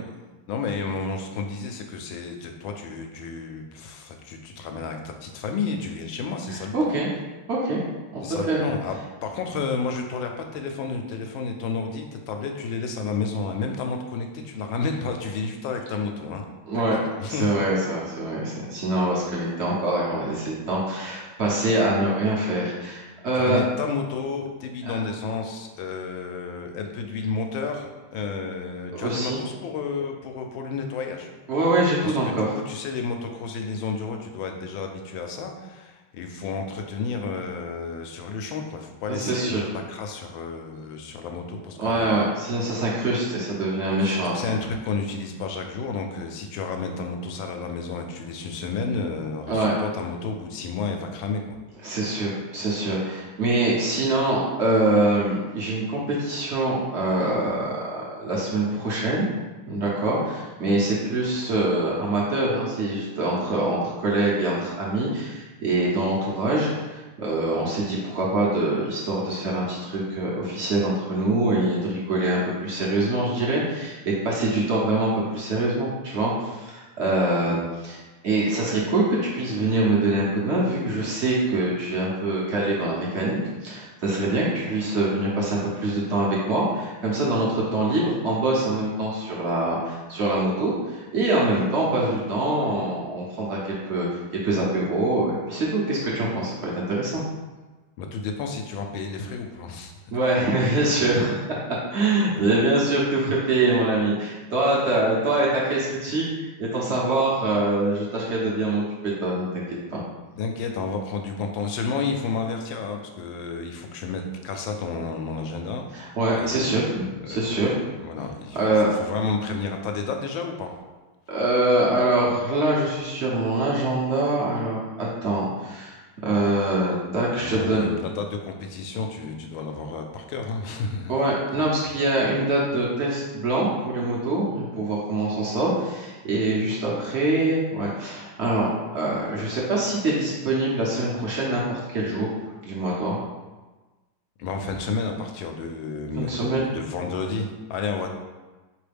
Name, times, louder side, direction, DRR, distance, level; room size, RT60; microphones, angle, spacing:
voice 1, 0.0-7.0 8.2-9.0 9.2-16.4 16.9-17.6 23.3-31.3 32.0-42.3 44.1-51.6 98.0-99.9 110.3-116.0 116.3-117.4 118.0-120.7 127.3-131.1 131.6-131.7 144.4-148.1, left 4 dB, 80° left, 4 dB, 1.3 m, -31 dB
voice 2, 6.5-7.1 7.5-7.8 8.1-8.6 16.7-17.0 17.3-23.6 28.9-29.4 31.5-32.4 39.1-39.6 41.8-44.3 49.5-49.7 51.8-59.3 59.7-94.1 94.4-97.2 100.1-101.4 101.9-110.0 115.9-117.7 118.5-118.9 121.3-127.8 131.1-143.2 146.2-146.7, right 2 dB, 55° right, -5 dB, 0.8 m, -24 dB
4.5 x 3.3 x 3.4 m, 1.2 s
omnidirectional pair, 2.1 m